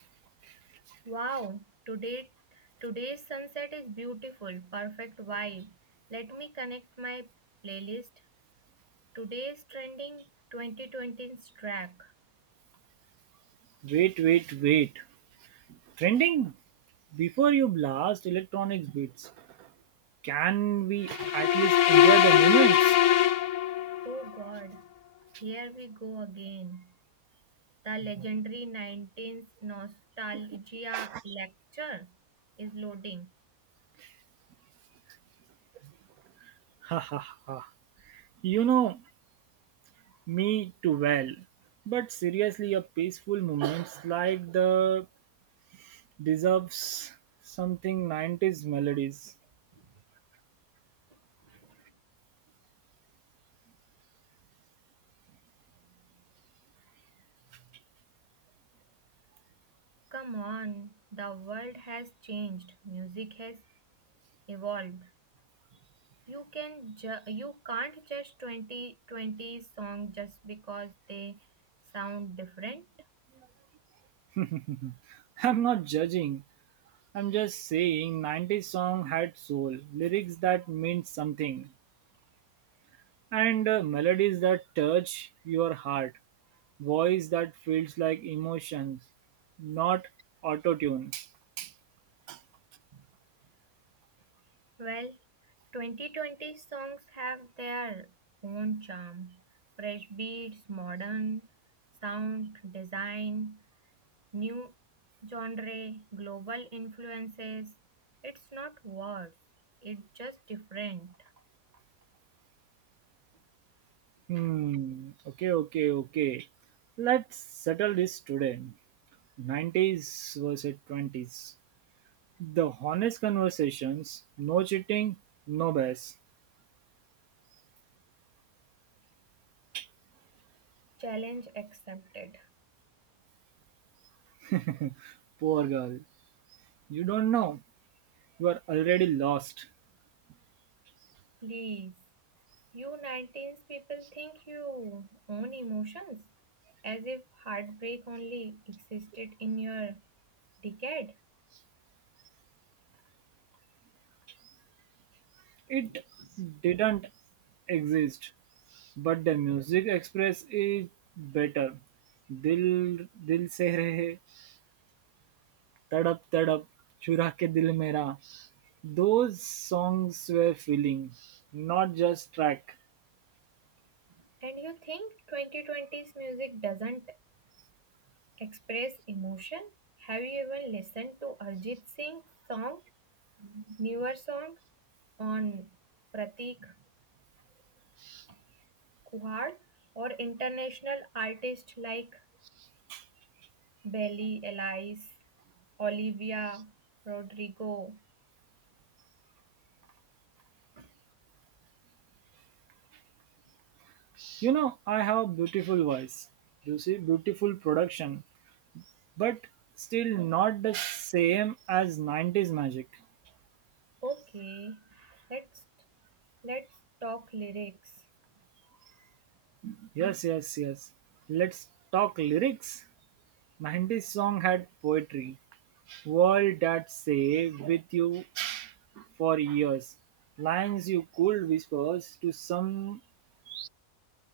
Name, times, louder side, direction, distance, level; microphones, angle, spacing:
voice 1, 1.0-2.3 2.6-5.7 6.1-7.3 7.6-8.1 9.1-12.1 24.0-24.8 25.4-26.9 27.8-32.1 32.6-33.3 51.5-51.6 60.1-63.6 64.5-65.1 66.3-71.4 71.9-72.9 92.9-93.0 94.8-95.2 95.7-98.1 98.4-99.4 99.8-101.4 102.0-103.6 104.3-104.7 105.2-107.7 108.2-109.3 109.8-111.3 114.3-114.5 131.0-132.5 141.4-141.9 142.7-146.2 146.8-150.0 150.6-151.1 157.7-157.9 174.4-177.2 178.4-179.7 180.0-182.2 182.5-182.8 183.4-184.6 185.2-185.7 186.1-186.7 189.1-189.6 189.9-192.2 193.8-195.1 195.8-196.7 197.1-198.0 200.8-200.9 214.0-215.5 216.4-216.7 217.0-217.9, right 4 dB, 30° right, 0.9 m, -38 dB
voice 2, 13.8-15.0 16.0-16.5 17.1-19.3 19.6-19.7 20.2-23.0 30.9-31.2 34.0-34.1 36.8-37.7 38.1-39.0 40.3-41.4 41.9-45.1 46.2-47.1 47.5-49.3 74.4-76.4 77.1-81.7 83.3-86.1 86.8-89.0 89.6-90.1 90.4-91.3 91.6-91.7 92.3-92.4 114.3-116.5 117.0-117.4 117.7-118.7 119.4-121.5 122.4-125.2 125.5-126.1 129.7-129.9 134.4-135.1 135.4-136.0 136.9-137.6 138.4-139.7 155.7-155.9 156.4-157.1 157.7-158.3 159.0-160.9 161.2-161.8 162.3-164.5 165.9-166.6 167.0-168.5 168.8-172.6 188.0-188.2 192.9-193.0 204.2-206.2 206.7-208.2 208.7-208.8 209.2-209.4 209.8-212.9 219.6-220.8 221.3-221.6 221.9-222.8 223.6-225.4 225.9-229.9 230.4-233.0 233.5-233.7, right 12 dB, 85° right, 1.1 m, -29 dB
sound 1, 21.1-24.1, left 11 dB, 65° left, 1.0 m, -21 dB
omnidirectional pair, 1.5 m